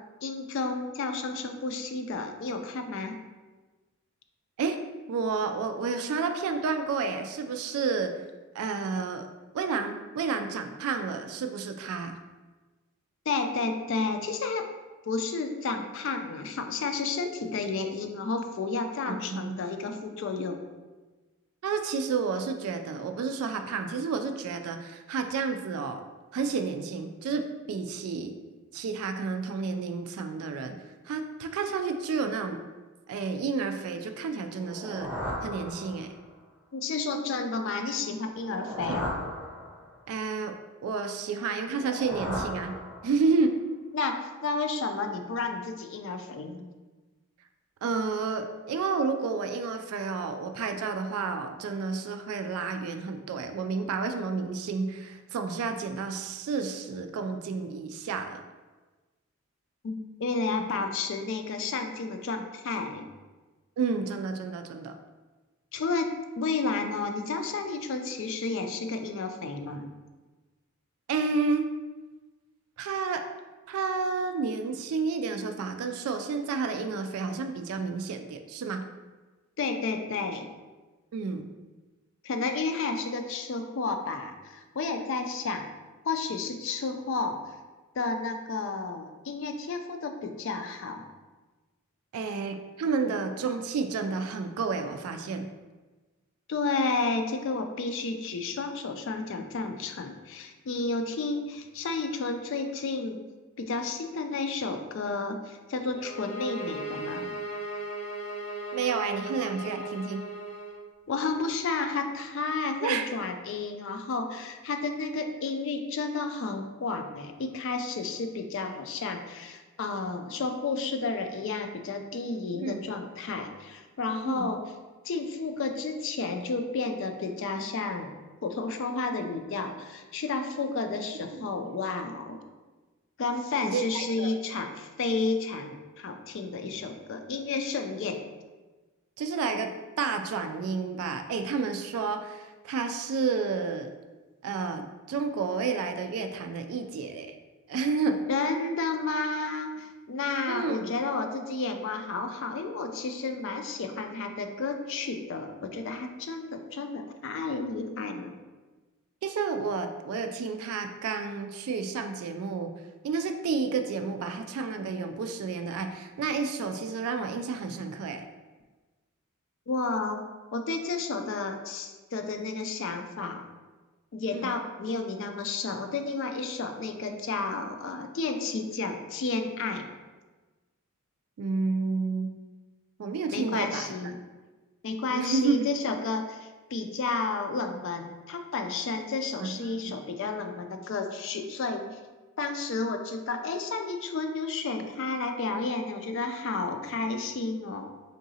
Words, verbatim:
音中这样生生不息的，你有看吗？诶，我我我有刷到片段过耶，是不是呃蔚蓝蔚蓝长胖了？是不是他？对对对，其实它不是长胖啊，好像是身体的原因，然后服药造成的一个副作用。但是其实我是觉得，我不是说他胖，其实我是觉得他这样子哦，很显年轻，就是比起其他可能同年龄层的人，他他看上去就有那种诶婴儿肥，就看起来真的是很年轻诶。你是说真的吗？你喜欢婴儿肥啊？诶，我喜欢，因为看上去年轻啊。那那为什么你不让你自己婴儿肥呢？呃，因为如果我婴儿肥哦，我拍照的话哦，真的是会拉远很多诶。我明白为什么明星总是要减到四十公斤以下了。因为你要保持那个上镜的状态。嗯，真的真的真的。除了蔚蓝哦，你知道单依纯其实也是个婴儿肥吗？诶，他他年轻一点的时候反而更瘦，现在他的婴儿肥好像比较明显点，是吗？对对对，嗯，可能因为他也是个吃货吧，我也在想，或许是吃货的那个音乐天赋都比较好。诶，他们的中气真的很够诶，我发现。对，这个我必须举双手双脚赞成。你有听单依纯最近比较新的那首歌叫做《纯妹妹》的吗？没有哎，你哼两句来听听。我哼不上，她太会转音，然后她的那个音域真的很广哎。一开始是比较好像呃说故事的人一样，比较低吟的嗯状态，然嗯后进副歌之前就变得比较像普通说话的语调，去到副歌的时候，哇哦，根本直接就是一场非常好听的一首歌，音乐盛宴。就是来个大转音吧。诶，他们说她是呃中国未来的乐坛的一姐嘞。真的吗？那我觉嗯得我自己眼光好好，因为我其实蛮喜欢他的歌曲的，我觉得他真的真的太厉害了。其实我我有听她刚去上节目，应该是第一个节目吧，她唱那个《永不失联的爱》那一首，其实让我印象很深刻诶。我我对这首的的的那个想法也嗯到没有你那么深，我对另外一首那个叫呃踮起脚尖爱，嗯，我没有没听过吧？关系，没关系，这首歌比较冷门，它本身这首是一首比较冷门的歌曲，所以当时我知道，哎，单依纯有选它来表演，我觉得好开心哦。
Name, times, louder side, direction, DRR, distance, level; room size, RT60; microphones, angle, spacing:
voice 1, 0.2-3.2 13.3-14.6 15.1-20.6 36.7-39.2 43.9-46.6 59.8-63.1 65.7-69.9 79.6-80.5 82.2-85.7 86.0-87.4 88.0-91.1 96.5-103.2 103.6-107.4 111.1-124.6 125.0-128.1 128.4-132.4 133.2-138.2 148.3-158.4 169.7-170.2 170.5-173.4 174.1-179.9 183.3-184.2 184.8-192.0 192.4-197.9, left 4 dB, 60° left, 6 dB, 0.4 m, -31 dB
voice 2, 5.1-8.1 8.5-9.3 9.5-12.2 19.1-19.6 21.6-26.0 26.3-28.4 28.7-30.7 31.1-32.6 33.1-35.1 35.4-36.1 38.9-39.0 40.1-40.6 40.8-42.7 43.0-43.6 47.8-58.4 63.8-64.9 71.1-71.7 72.8-73.2 73.7-78.8 81.1-81.5 92.1-95.5 108.7-110.3 112.8-113.1 122.6-122.8 124.2-124.5 131.4-131.5 133.6-134.3 139.2-139.7 140.0-143.9 144.4-147.4 147.7-148.2 150.5-150.8 159.2-162.7 163.0-168.2 174.3-174.5 181.4-182.4 183.0-183.9 185.1-185.6 189.4-189.9, right 4 dB, 85° right, 7 dB, 0.3 m, -30 dB
sound 1, 34.5-36.3 38.3-40.1 41.6-43.4, equal, 10° right, 0.5 m, -37 dB
sound 2, 105.9-110.8, right 2 dB, 25° left, 0.7 m, -37 dB
3.8 x 3.6 x 2.7 m, 1.2 s
head